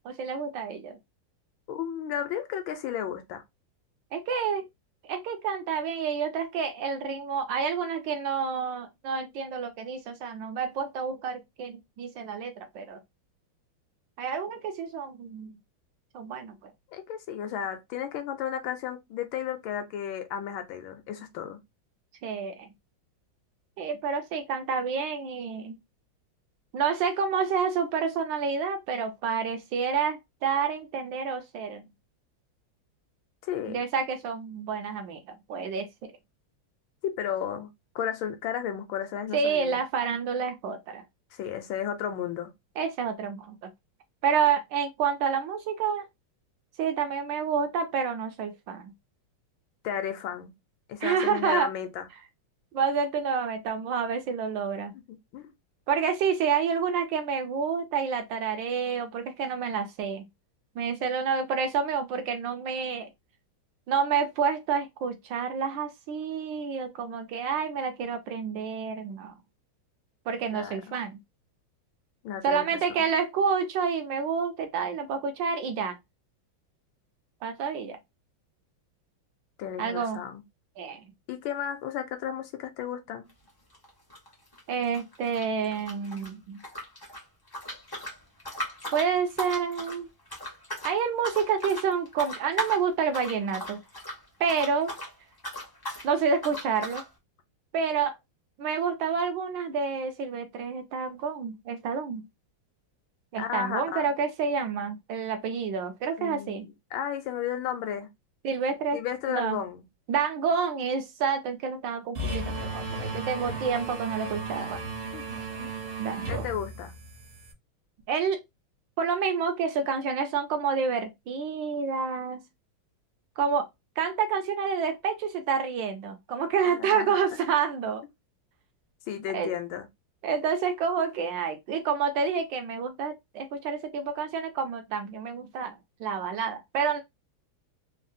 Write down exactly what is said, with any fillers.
¿O si les gusta a ellos? Un Gabriel creo que sí le gusta. Es que, es que canta bien y hay otras que el ritmo, hay algunas que no, no entiendo lo que dice, o sea, no me he puesto a buscar qué dice la letra, pero hay algunas que sí son, son buenas, pues. Es que sí, o sea, tienes que encontrar una canción de Taylor que haga que ames a Taylor, eso es todo. Sí, sí, pero sí, canta bien y no sé cómo sea su personalidad, pero pareciera dar a entender o ser Sí, de esas que son buenas amigas, puede ser. sí, pero corazón, caras vemos, corazones no Sí, la sabemos. farándula es otra. Sí, ese es otro mundo. Ese es otro mundo. Pero en cuanto a la música, sí, también me gusta, pero no soy fan. Te haré fan. Esa va a ser mi nueva meta. Va a ser tu nueva meta, vamos a ver si lo logra. Porque sí, sí, hay algunas que me gusta y la tarareo, porque es que no me la sé. Me sé lo no- por eso mismo, porque no me, no me he puesto a escucharlas así, o como que, ay, me la quiero aprender, no, porque no soy Claro, fan. no tienes Solamente que razón. lo escucho y me gusta y tal, y lo puedo escuchar y ya, pasó y ya. Tienes Algo razón. bien. ¿Y qué más? O sea, ¿qué otras músicas te gustan? Este, mm, puede ser, hay músicas que son, con, ah, no me gusta el vallenato, pero no sé de escucharlo, pero me gustaban algunas de Silvestre Estangón, Estadón, Estangón creo Ajá. que se llama el apellido, creo que es así. Mm, Ay, se me olvidó el nombre. Silvestre, Silvestre no, Dangond. Dangond, exacto, es que lo estaba confundiendo con el nombre, que tengo tiempo que no lo escuchaba, ¿Qué te Dangond. gusta? Él, por lo mismo que sus canciones son como divertidas, como canta canciones de despecho y se está riendo, como que la está gozando. Sí, te Eh, entiendo. Entonces como que hay, y como te dije que me gusta escuchar ese tipo de canciones, como también me gusta la balada, pero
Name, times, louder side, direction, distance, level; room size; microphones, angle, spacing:
voice 1, 0.0-1.0 4.1-4.6 5.0-13.0 14.2-15.6 16.1-16.7 22.2-22.7 23.8-25.8 26.7-31.8 33.7-36.1 39.3-41.0 42.8-43.7 44.2-46.0 46.8-48.9 51.0-51.7 52.7-54.9 55.9-60.2 60.8-63.1 63.9-69.3 70.3-71.2 72.4-76.0 77.4-78.0 79.8-80.2 80.8-81.0 84.7-86.6 88.9-90.1 90.8-93.8 94.4-94.9 96.0-97.0 97.7-98.1 98.6-102.3 103.3-106.7 108.4-109.0 109.3-109.6 110.1-114.8 116.0-116.5 118.1-118.4 119.0-122.4 123.4-123.7 124.0-128.0 129.3-129.5 130.2-137.0, right 6 dB, 75° right, 1.3 m, -29 dB
voice 2, 1.7-3.4 16.9-21.6 33.4-33.8 37.0-37.7 37.9-39.8 41.3-42.5 49.8-50.5 50.9-52.1 55.1-55.5 70.5-70.8 72.2-72.6 79.6-80.4 81.3-83.3 103.4-104.1 106.2-108.1 108.9-109.8 115.1-115.7 116.3-116.9 126.7-127.4 129.1-129.9, left 9 dB, 75° left, 1.3 m, -33 dB
sound 1, 83.3-83.5 83.7-86.3 86.6-95.1 95.4-96.1 96.4-97.1, left 1 dB, 35° left, 0.3 m, -38 dB
sound 2, 112.1-117.5, right 2 dB, 50° right, 0.7 m, -35 dB
3.6 x 2.0 x 2.5 m
omnidirectional pair, 2.2 m